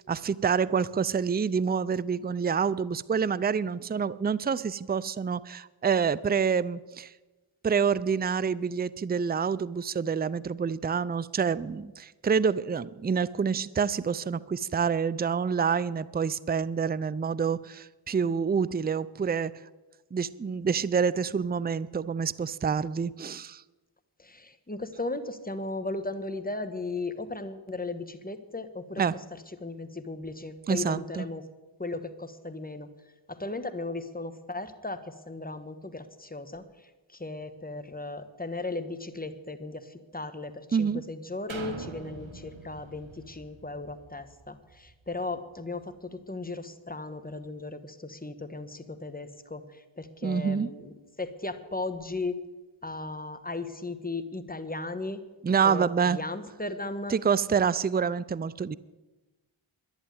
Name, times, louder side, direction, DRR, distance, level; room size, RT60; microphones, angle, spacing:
voice 1, 0.1-7.1 7.6-19.5 20.1-23.6 29.0-29.2 30.7-31.3 40.7-41.0 50.2-50.7 55.4-56.2 57.1-58.8, right 6 dB, 20° right, 18 dB, 0.4 m, -27 dB
voice 2, 24.2-31.4 31.8-32.9 33.3-50.9 51.2-52.4 52.8-55.2 55.6-57.2, left 2 dB, 20° left, 10 dB, 1.3 m, -36 dB
sound 1, 41.5-45.3 45.8-45.9, right 4 dB, 70° right, 1.7 m, -44 dB
11.0 x 11.0 x 9.4 m, 1.2 s
cardioid pair, 50°, 49 cm